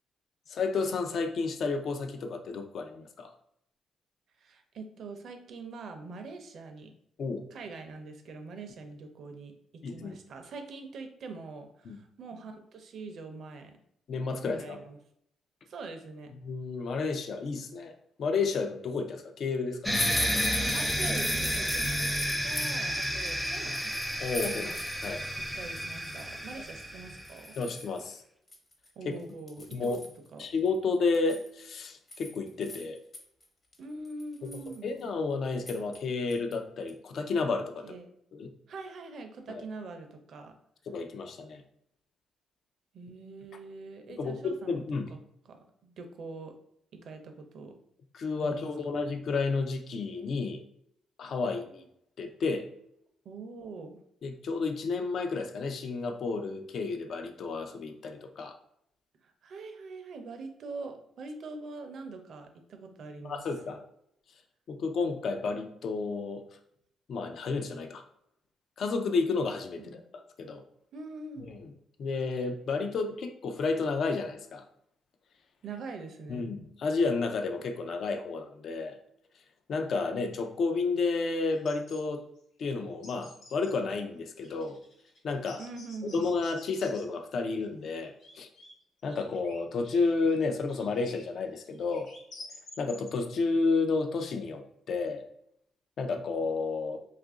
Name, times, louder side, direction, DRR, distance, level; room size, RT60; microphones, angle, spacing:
voice 1, 0.5-3.3 7.2-7.4 9.8-10.2 11.9-12.0 14.1-14.8 16.4-19.8 24.2-24.7 25.0-25.2 27.6-28.2 29.0-29.1 29.7-30.0 30.4-33.0 34.4-34.5 34.8-37.8 38.3-38.5 39.5-39.6 40.9-41.6 44.2-45.1 48.1-50.6 51.2-51.8 52.2-52.7 54.2-58.5 63.2-63.8 64.7-66.4 67.1-68.0 68.8-70.6 71.4-71.6 72.0-74.6 76.3-79.0 79.7-82.2 82.6-84.8 85.2-85.6 86.1-88.5 89.0-92.1 92.8-95.2 96.0-97.0, left 4 dB, 60° left, 6 dB, 0.4 m, -31 dB
voice 2, 4.4-6.9 7.5-9.5 9.9-13.8 14.4-15.0 15.7-16.3 20.2-23.9 24.4-24.8 25.5-27.5 29.0-30.0 30.3-30.5 33.8-34.9 37.8-38.1 38.7-40.5 42.9-45.2 45.4-46.5 47.0-47.7 48.4-48.7 53.2-54.0 59.2-63.4 69.8-70.0 70.9-71.5 75.6-76.5 85.6-86.2, right 3 dB, 60° right, 6 dB, 0.5 m, -43 dB
sound 1, 19.8-27.4, equal, 5° left, 0.5 m, -32 dB
sound 2, 19.9-25.3 25.6-26.2 26.8-26.9 27.3-28.0 28.5-28.6 28.9-29.0 29.5-30.1 31.1-33.2 33.7-33.8 34.2-34.8 35.7-36.0 36.3-36.5 36.9-37.0, left 1 dB, 30° left, 0.8 m, -37 dB
sound 3, 81.5-82.0 82.4-82.5 82.9-83.8 84.4-87.0 87.6-88.7 89.0-93.1, left 2 dB, 80° left, 1.1 m, -51 dB
2.8 x 2.5 x 3.6 m, 0.72 s
cardioid pair, 90°, 0 cm